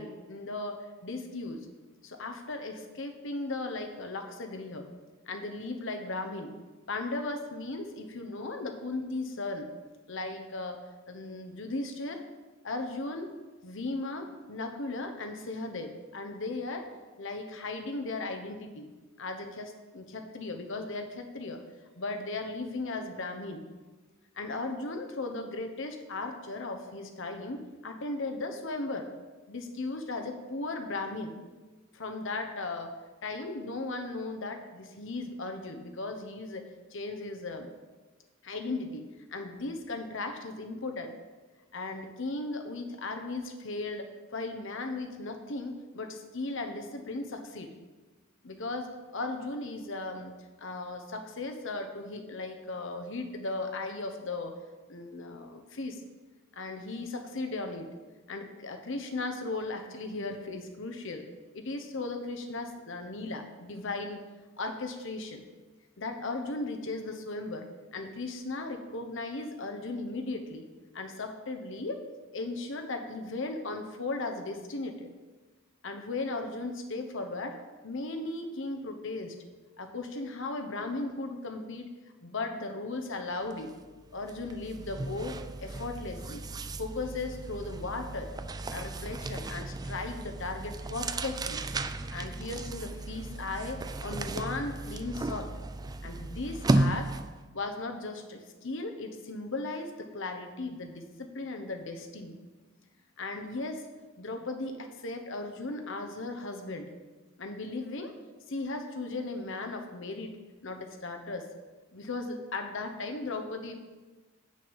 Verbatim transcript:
in the disuse. So after escaping the like Laksagriha and they live like Brahmin. Pandavas means, if you know, the Kunti son, like uh, um, Yudhishthir, Arjun, Bhima, Nakula, and Sahadev, and they are like hiding their identity as a Kshas- Kshatriya because they are Kshatriya, but they are living as Brahmin. And Arjun, though the greatest archer of his time, attended the Swayamvar, disguised as a poor Brahmin. From that uh, time, no one known that this he is Arjun because he is changed his uh, identity. And this contrast is important. And king with armies failed, while man with nothing but skill and discipline succeed because Arjun is um, uh, success uh, to hit like uh, hit the eye of the mm, uh, fish and he succeeded on it. And uh, Krishna's role actually here is crucial. It is through the Krishna's uh, Neela divine orchestration that Arjun reaches the Swayamvar, and Krishna recognizes Arjun immediately and subtly ensure that event unfold as destinated. And when Arjun stepped forward, many king protest, a question how a Brahmin could compete, but the rules allowed it. Arjun left the bow effortlessly, focuses through the water and reflection and strike the target perfectly and piercing the fish's eye on one clean shot. And this act was not just skill, it symbolized the clarity, the discipline and the destiny. And yes, Draupadi accepted Arjun as her husband and believing she has chosen a man of merit, not a status. Because at that time, Draupadi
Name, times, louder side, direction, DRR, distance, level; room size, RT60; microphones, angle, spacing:
voice 1, 0.0-1.6 2.0-4.9 5.3-6.5 6.9-9.7 10.1-10.8 11.1-12.2 12.6-13.3 13.6-16.9 17.2-18.9 19.2-21.6 22.0-23.7 24.4-29.1 29.5-31.4 31.9-32.9 33.2-37.7 38.4-39.0 39.3-41.1 41.7-47.7 48.4-54.5 54.9-56.0 56.5-57.9 58.3-61.3 61.5-64.2 64.6-65.4 66.0-70.6 70.9-72.1 72.3-75.1 75.8-77.6 77.8-79.3 79.8-81.9 82.2-83.7 84.1-86.4 86.8-88.3 88.7-91.6 92.1-95.5 96.0-97.1 97.5-102.4 103.2-103.9 104.2-106.9 107.4-108.1 108.5-110.3 110.6-111.5 111.9-113.8, left 2 dB, 65° left, 5 dB, 1.1 m, -36 dB
sound 1, 83.5-83.7 84.0-97.4, right 2 dB, 20° right, 0.3 m, -34 dB
8.6 x 6.4 x 5.6 m, 1.3 s
head